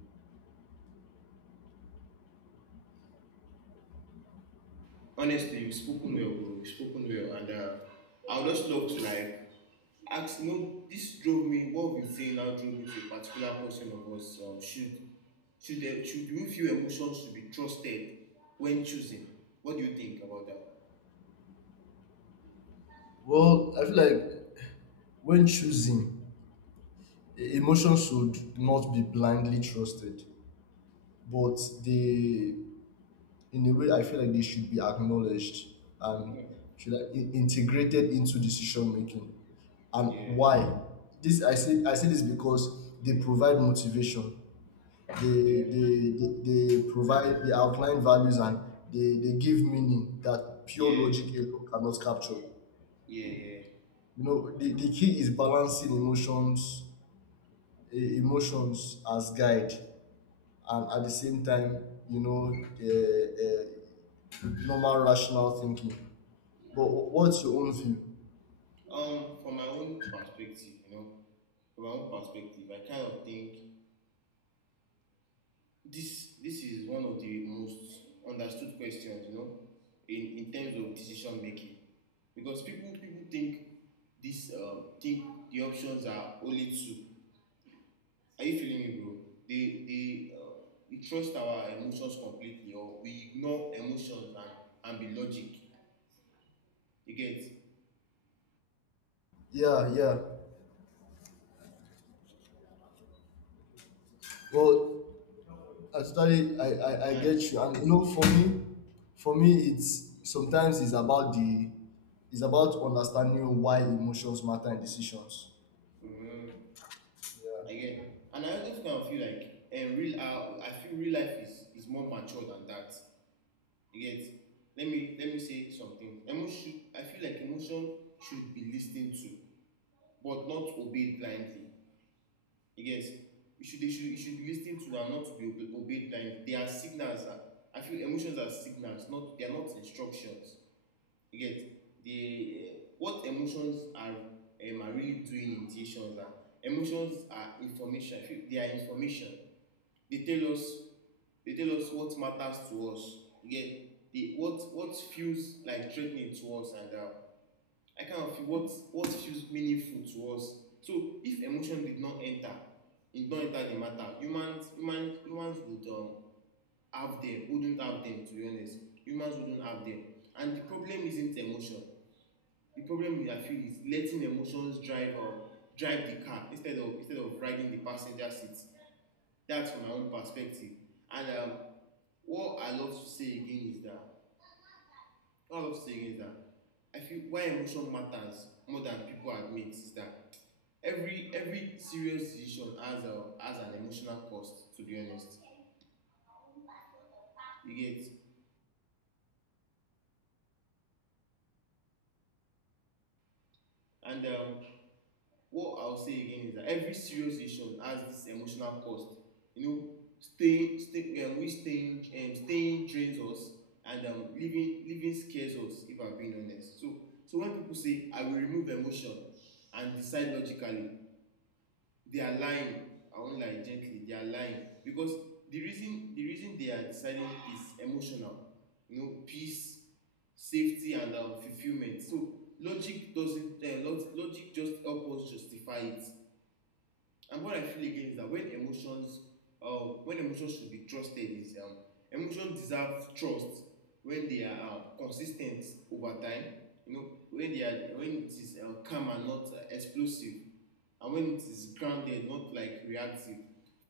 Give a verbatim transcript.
Honestly, you've spoken well, bro. You've spoken well, and uh, I would just love to like ask. You know, this drove me. What we've seen now drove me to a particular person of us. Um, should should there, should we feel emotions to be trusted when choosing? What do you think about that? Well, I feel like when choosing, e- emotions should not be blindly trusted, but they, in a way, I feel like they should be acknowledged and Yeah. should like in- integrated into decision making. And Yeah. why? This I say I say this because they provide motivation. They Yeah. they, they, they provide they outline values and they, they give meaning that pure Yeah. logic alone cannot capture. Yeah. Yeah. You know, the, the key is balancing emotions, eh, emotions as guide, and at the same time, you know, uh, uh, normal rational thinking. But what's your own view? Um, from my own perspective, you know, from my own perspective, I kind of think this this is one of the most understood questions, you know, in, in terms of decision making, because people people think this uh, think the options are only two. Are you feeling me, bro? They they uh, we trust our emotions completely, or we ignore emotions and and be logic. You get? Yeah, yeah. Well, actually, I, I, I get you. And you know, for me, for me, it's sometimes it's about the it's about understanding why emotions matter in decisions. Mm, Yeah. again, and I just kind of feel like uh, real. Uh, I feel real life is is more mature than that. You get? Let me let me say something. Emotion. I feel like emotion should be listened to, but not obeyed blindly. You get? You should they should you should be listening to and not to be obe- obeyed blindly. They are signals. uh, I feel emotions are signals, not they are not instructions. You get? The uh, what emotions are um, are really doing in decisions are emotions are information. I feel they are information. They tell us they tell us what matters to us. You get the what what feels like threatening to us, and uh, I kind of feel what what feels meaningful to us. So if emotion did not enter, it not enter the matter, humans humans humans would um have them, wouldn't have them, to be honest. Humans wouldn't have them. And the problem isn't emotion. The problem I feel is letting emotions drive um, drive the car instead of instead of riding the passenger seat. That's from my own perspective. And um, what I love to say again is that what I love to say again is that I feel why emotion matters more than people admit is that every every serious decision has a has an emotional cost. To be honest, you get. And um, what I'll say again is that every serious decision has this emotional cost. You know, staying, stay, um, we staying, um, staying drains us, and um, living, living scares us. If I'm being honest. So, so when people say I will remove emotion and decide logically, they are lying. I won't lie gently. They are lying because the reason, the reason they are deciding is emotional. You know, peace, safety, and um, fulfillment. So logic doesn't. Uh, log- logic just help us justify it. And what I feel again is that when emotions, uh, when emotions should be trusted, is um, emotions deserve trust when they are uh, consistent over time. You know, when they are when it is uh, calm and not uh, explosive, and when it is grounded, not like reactive.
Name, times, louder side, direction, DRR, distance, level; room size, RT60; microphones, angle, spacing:
voice 1, 5.2-9.7 10.0-15.0 15.6-18.1 18.4-19.3 19.6-20.6 22.4-22.6 22.9-23.1 36.3-36.5 40.1-40.4 45.4-45.7 46.2-46.3 50.8-51.2 51.7-51.8 53.1-53.7 60.9-61.0 66.6-66.8 68.8-71.1 71.8-73.6 75.8-79.5 80.1-81.8 82.4-83.6 84.2-87.0 87.7-87.8 88.4-89.2 89.5-95.8 97.1-97.5 107.1-107.3 116.0-116.5 117.6-123.0 123.9-124.3 124.8-127.9 128.2-129.4 130.2-131.6 132.8-133.2 133.6-137.4 137.7-140.6 141.3-141.6 142.0-144.2 144.6-146.4 146.6-149.4 150.1-150.8 151.5-153.8 154.1-157.2 158.0-160.6 160.8-162.6 163.1-166.1 166.9-168.8 169.1-170.0 170.3-171.9 172.7-178.9 179.5-180.7 181.1-181.7 182.2-184.1 184.4-185.0 185.5-186.4 186.9-190.4 190.8-195.6 196.3-198.1 204.0-204.8 205.5-209.1 209.6-209.9 210.4-213.5 213.8-217.0 217.3-220.9 222.1-222.8 223.1-225.2 225.5-228.4 228.9-229.8 230.4-232.3 232.6-236.1 237.3-239.2 239.6-241.8 242.1-243.6 244.0-246.5 246.9-250.4 251.0-253.4, right 4 dB, 80° right, 2 dB, 4.3 m, -38 dB
voice 2, 23.2-24.3 24.6-24.7 25.2-26.1 27.4-30.2 31.3-32.6 33.5-35.7 36.0-36.4 36.8-39.3 39.9-40.8 41.2-42.7 43.0-44.3 45.1-48.6 48.9-52.5 54.2-56.8 57.9-59.8 60.7-63.7 64.3-66.0 66.7-68.0 70.0-70.1 99.5-100.2 101.6-101.7 103.8-103.9 104.2-104.9 105.5-108.6 109.2-111.7 112.3-115.5 116.8-116.9 117.2-117.7, left 7 dB, 70° left, 9 dB, 2.3 m, -27 dB
20.0 x 9.5 x 5.5 m, 0.93 s
omnidirectional pair, 3.5 m